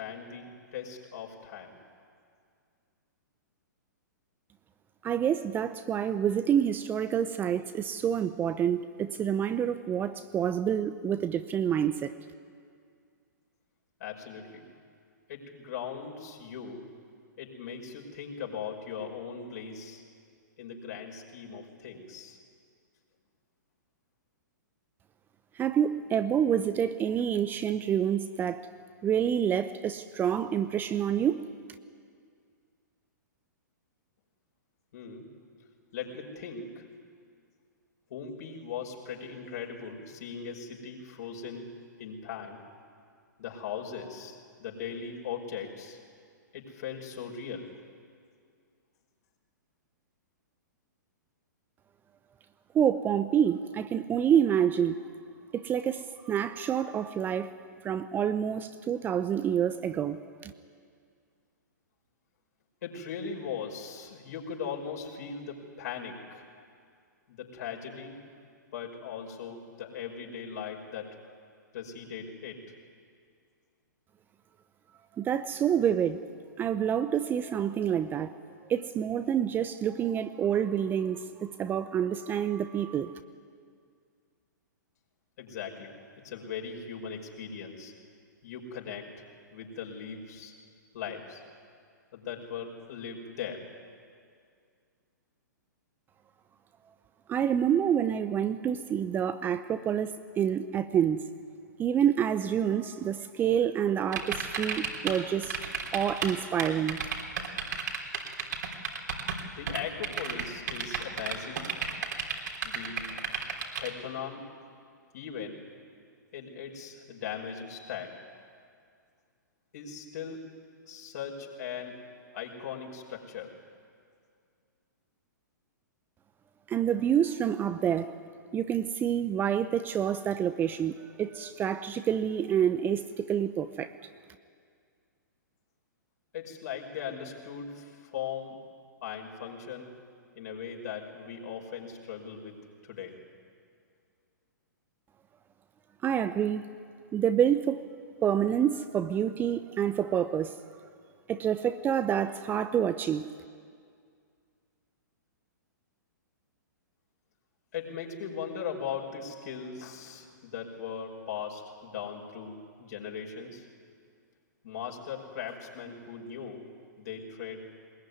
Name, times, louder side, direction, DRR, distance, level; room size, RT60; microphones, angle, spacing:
voice 1, 0.0-1.7 14.0-14.7 15.3-16.9 17.4-20.0 20.6-22.4 34.9-35.3 35.9-36.8 38.1-42.6 43.4-46.0 46.5-47.7 62.8-66.4 67.3-68.2 68.7-71.1 71.7-72.6 85.4-86.0 86.2-87.9 88.4-89.1 89.5-90.5 90.9-91.4 92.1-93.7 109.6-111.7 112.6-113.1 113.8-114.5 115.1-115.6 116.3-118.2 119.7-120.5 120.9-122.0 122.3-123.5 136.3-138.6 139.0-139.9 140.4-142.6 142.8-143.2 157.7-163.7 164.6-166.7 167.0-167.7, left 7 dB, 55° left, 0 dB, 5.4 m, -39 dB
voice 2, 5.0-12.1 25.6-28.7 29.0-31.5 52.7-55.0 55.5-57.5 57.8-60.5 75.2-76.2 76.6-78.3 78.7-83.1 97.3-101.3 101.8-105.6 105.9-107.0 126.7-128.1 128.5-133.9 146.0-146.7 147.1-147.8 148.2-150.5 151.3-153.3, right 9 dB, 20° right, 12 dB, 0.7 m, -28 dB
sound 1, 104.1-105.2 105.4-106.3 106.6-109.4 109.7-113.9, right 6 dB, 65° right, 3.5 m, -32 dB
22.0 x 20.5 x 9.6 m, 2.2 s
figure-of-eight pair, 115°, 10 cm